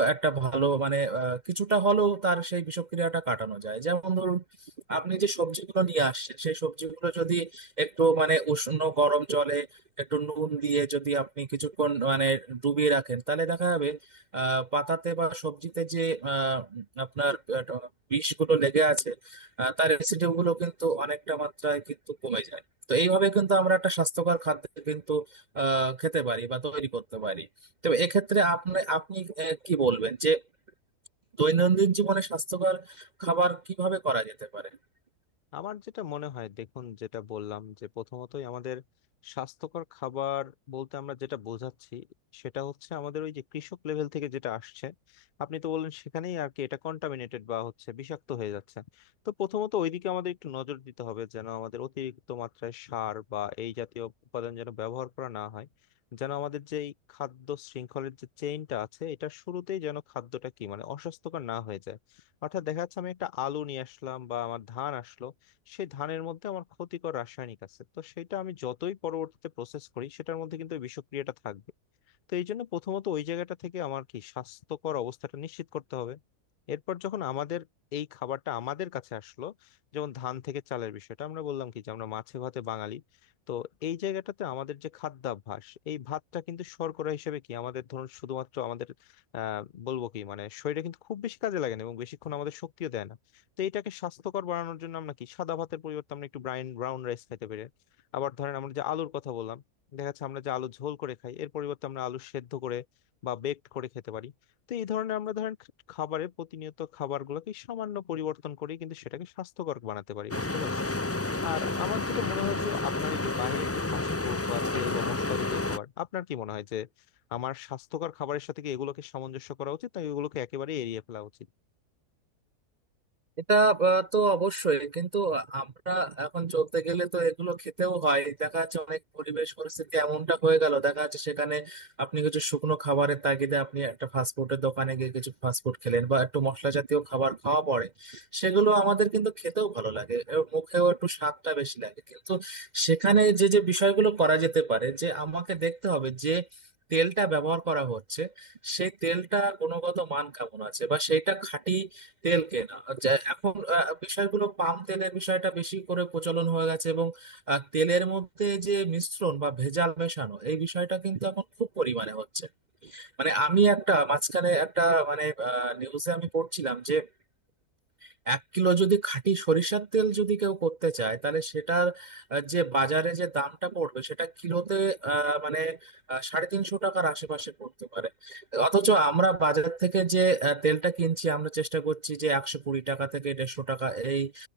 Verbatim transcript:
একটা ভালো মানে আহ, কিছুটা হলেও তার সেই বিষক্রিয়াটা কাটানো যায়। যেমন ধরুন, আপনি যে সবজিগুলো নিয়ে আসছেন সেই সবজিগুলো যদি একটু মানে উষ্ণ গরম জলে একটু নুন দিয়ে যদি আপনি কিছুক্ষণ মানে ডুবিয়ে রাখেন, তাহলে দেখা যাবে আহ পাতাতে বা সবজিতে যে আহ আপনার আহ, বিষগুলো লেগে আছে, আহ, তার রেসিডিউ গুলো কিন্তু অনেকটা মাত্রায় কিন্তু কমে যায়। তো এইভাবে কিন্তু আমরা একটা স্বাস্থ্যকর খাদ্য কিন্তু আহ খেতে পারি বা তৈরি করতে পারি। তবে এক্ষেত্রে আপনি আপনি আহ, কি বলবেন যে দৈনন্দিন জীবনে স্বাস্থ্যকর খাবার কিভাবে করা যেতে পারে? আমার যেটা মনে হয়, দেখুন যেটা বললাম যে প্রথমতই আমাদের স্বাস্থ্যকর খাবার বলতে আমরা যেটা বোঝাচ্ছি সেটা হচ্ছে আমাদের ওই যে কৃষক লেভেল থেকে যেটা আসছে। আপনি তো বললেন সেখানেই আর কি এটা কন্টামিনেটেড বা হচ্ছে বিষাক্ত হয়ে যাচ্ছে। তো প্রথমত ওইদিকে আমাদের একটু নজর দিতে হবে যেন আমাদের অতিরিক্ত মাত্রায় সার বা এই জাতীয় উপাদান যেন ব্যবহার করা না হয়। যেন আমাদের যে এই খাদ্য শৃঙ্খলের যে চেইনটা আছে এটা শুরুতেই যেন খাদ্যটা কি মানে অস্বাস্থ্যকর না হয়ে যায়। অর্থাৎ দেখা যাচ্ছে আমি একটা আলু নিয়ে আসলাম বা আমার ধান আসলো, সেই ধানের মধ্যে আমার ক্ষতিকর রাসায়নিক আছে, তো সেটা আমি যতই পরবর্তীতে প্রসেস করি সেটার মধ্যে কিন্তু ওই বিষক্রিয়াটা থাকবে। তো এই জন্য প্রথমত ওই জায়গাটা থেকে আমার কি স্বাস্থ্যকর অবস্থাটা নিশ্চিত করতে হবে। এরপর যখন আমাদের এই খাবারটা আমাদের কাছে আসলো, যেমন ধান থেকে চালের বিষয়টা আমরা বললাম কি যে আমরা মাছে ভাতে বাঙালি। তো এই জায়গাটাতে আমাদের যে খাদ্যাভ্যাস, এই ভাতটা কিন্তু শর্করা হিসেবে কি আমাদের ধরুন শুধুমাত্র আমাদের আহ বলবো কি মানে শরীরে কিন্তু খুব বেশি কাজে লাগে না এবং বেশিক্ষণ আমাদের শক্তিও দেয় না। তো এটাকে স্বাস্থ্যকর বানানোর জন্য আমরা কি সাদা ভাতের পরিবর্তে আমরা একটু ব্রাউন ব্রাউন রাইস খাইতে পারি। আবার ধরেন আমরা যে আলুর কথা বললাম, দেখা যাচ্ছে আমরা যে আলু ঝোল করে খাই এর পরিবর্তে আমরা আলু সেদ্ধ করে বা বেকড করে খেতে পারি। তো এই ধরনের আমরা ধরেন খাবারে প্রতিনিয়ত খাবারগুলোকে সামান্য পরিবর্তন করে কিন্তু সেটাকে স্বাস্থ্যকর বানাতে পারি, বুঝতে পারছেন? আর আমার যেটা মনে হয় যে আপনার এই যে বাইরের যে ফাস্ট ফুড বা তেল বা মশলা জাতীয় খাবার, আপনার কি মনে হয় যে আমার স্বাস্থ্যকর খাবারের সাথে কি এগুলোকে সামঞ্জস্য করা উচিত নাকি এগুলোকে একেবারে এড়িয়ে ফেলা উচিত? এটা আহ, তো অবশ্যই, কিন্তু আমরা এখন চলতে গেলে তো এগুলো খেতেও হয়। দেখা যাচ্ছে অনেক পরিবেশ পরিস্থিতি এমনটা হয়ে গেল, দেখা যাচ্ছে সেখানে আপনি কিছু শুকনো খাবারের তাগিদে আপনি একটা ফাস্টফুডের দোকানে গিয়ে কিছু ফাস্টফুড খেলেন বা একটু মশলা জাতীয় খাবার খাওয়া পড়ে। সেগুলো আমাদের কিন্তু খেতেও ভালো লাগে, এর মুখেও একটু স্বাদটা বেশি লাগে, কিন্তু সেখানে যে যে বিষয়গুলো করা যেতে পারে, যে আমাকে দেখতে হবে যে তেলটা ব্যবহার করা হচ্ছে সেই তেলটা গুণগত মান কেমন আছে বা সেইটা খাঁটি তেল কেনা। যা- এখন আহ, বিষয়গুলো পাম তেলের বিষয়টা বেশি করে প্রচলন হয়ে গেছে, এবং আহ, তেলের মধ্যে যে মিশ্রণ বা ভেজাল মেশানো এই বিষয়টা কিন্তু এখন খুব পরিমাণে হচ্ছে। মানে আমি একটা মাঝখানে একটা মানে নিউজে আমি পড়ছিলাম যে এক কিলো যদি খাঁটি সরিষার তেল যদি কেউ করতে চায়, তাহলে সেটার আহ, যে বাজারে যে দামটা পড়বে সেটা কিলোতে আহ, মানে আহ, সাড়ে তিনশো টাকার আশেপাশে পড়তে পারে। অথচ আমরা বাজার থেকে যে আহ, তেলটা কিনছি আমরা চেষ্টা করছি যে একশো কুড়ি টাকা থেকে দেড়শো টাকা এই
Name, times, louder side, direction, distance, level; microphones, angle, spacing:
voice 1, 0.0-4.4 4.9-9.7 10.0-22.0 22.2-22.6 22.9-27.5 27.8-30.4 31.4-34.7 123.5-146.5 146.9-162.5 162.8-167.1 168.0-184.5, right 4 dB, 50° right, 0.5 m, -27 dB
voice 2, 35.5-38.8 39.2-42.1 42.3-55.7 56.1-62.0 62.4-65.3 65.7-71.6 72.3-76.2 76.7-77.7 77.9-79.5 79.9-83.0 83.5-88.9 89.3-93.2 93.6-97.7 98.1-99.6 99.9-102.9 103.2-104.3 104.7-105.6 105.9-110.9 111.4-116.9 117.3-121.3, left 10 dB, 70° left, 0.4 m, -35 dB
sound 1, 110.3-115.8, left 2 dB, 15° left, 0.5 m, -30 dB
omnidirectional pair, 1.7 m